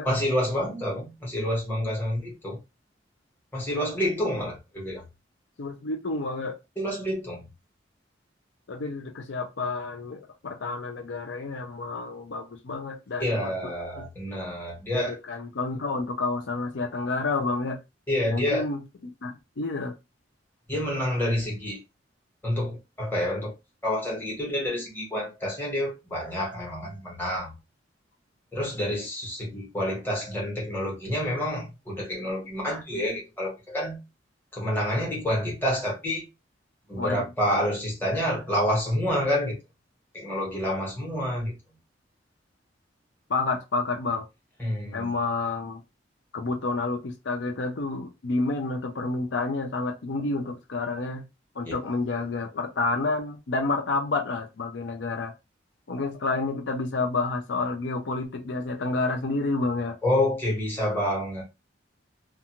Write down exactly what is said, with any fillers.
Masih luas Banten, masih luas Bangka sama Belitung. Masih luas Belitung malah gue bilang. Luas Belitung banget. Luas Belitung. Tapi dari kesiapan pertahanan negaranya emang bagus banget. Iya, benar. Dia kan contoh untuk kawasan Asia Tenggara, Bang ya. Iya, dia. Nah, iya. Dia menang dari segi untuk apa ya? Untuk kawasan itu dia dari segi kuantitasnya dia banyak memang kan menang. Terus dari segi kualitas dan teknologinya memang udah teknologi maju ya gitu. Kalau kita kan kemenangannya di kuantitas tapi beberapa alutsistanya lawas semua kan gitu. Teknologi lama semua gitu. Sepakat, sepakat Bang. Hmm. Emang kebutuhan alutsista kita tuh demand atau permintaannya sangat tinggi untuk sekarang ya. Untuk yeah. menjaga pertahanan dan martabat lah sebagai negara. Mungkin setelah ini kita bisa bahas soal geopolitik di Asia Tenggara sendiri Bang ya. Oke, bisa banget.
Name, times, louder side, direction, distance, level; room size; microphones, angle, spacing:
voice 1, 0.0-2.6 3.5-5.0 6.8-7.4 13.2-15.1 18.1-18.7 20.7-21.8 22.4-23.5 23.8-27.5 28.5-34.0 34.5-36.3 36.9-39.6 40.1-41.5 44.6-45.1 51.6-51.7 60.0-61.4, left 1 dB, 10° left, 1.2 m, -28 dB
voice 2, 5.6-6.6 8.7-13.7 14.0-14.1 14.9-17.8 18.3-20.0 37.0-37.2 43.3-44.3 44.9-45.8 46.3-51.2 51.6-55.3 55.9-60.0, left 3 dB, 70° left, 0.5 m, -29 dB
2.5 x 2.3 x 2.9 m
head